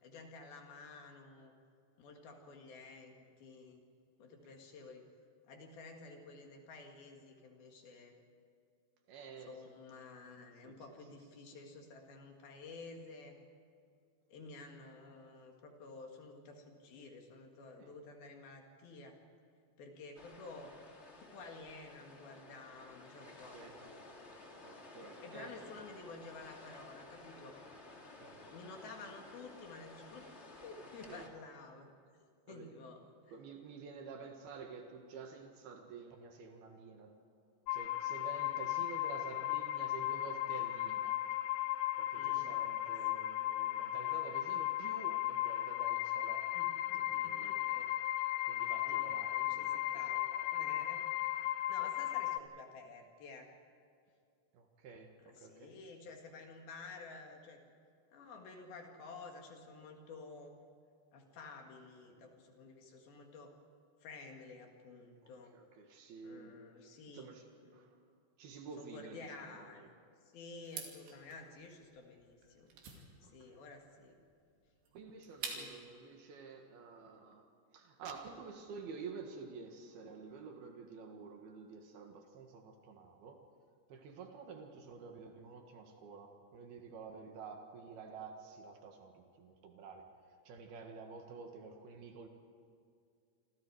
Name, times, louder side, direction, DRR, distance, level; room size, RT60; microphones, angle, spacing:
voice 1, 0.0-1.5 2.0-3.8 4.2-5.0 5.5-8.2 9.4-13.4 14.3-19.2 19.8-20.7 21.2-24.3 25.2-27.6 28.5-31.9 32.5-33.4 42.1-42.5 46.5-47.9 48.8-49.7 49.9-50.1 50.5-51.0 51.7-53.5 55.2-57.6 58.1-60.6 61.1-63.6 64.0-65.5 66.2-67.3 67.7-67.8 68.8-69.9 70.3-72.7 73.2-74.2 75.5-75.8, left 3 dB, 60° left, 2 dB, 3.7 m, -52 dB
voice 2, 9.1-9.7 10.6-10.8 17.8-18.0 23.2-23.9 24.6-25.6 28.1-28.4 31.1-31.3 32.5-32.7 33.3-37.2 37.7-41.2 42.0-46.5 46.9-47.8 48.5-50.5 51.8-51.9 54.5-55.7 65.2-66.6 67.1-67.5 67.7-68.0 68.4-69.9 73.2-73.6 74.9-83.5 83.9-92.3, right 5 dB, 65° right, 4 dB, 3.3 m, -50 dB
sound 1, 20.1-31.3, left 2 dB, 35° left, 1.0 m, -54 dB
sound 2, 37.7-52.4, left 14 dB, 80° left, 2.1 m, -36 dB
sound 3, 70.6-75.9, right 6 dB, 85° right, 5.0 m, -48 dB
27.0 x 26.5 x 4.9 m, 2.3 s
omnidirectional pair, 5.1 m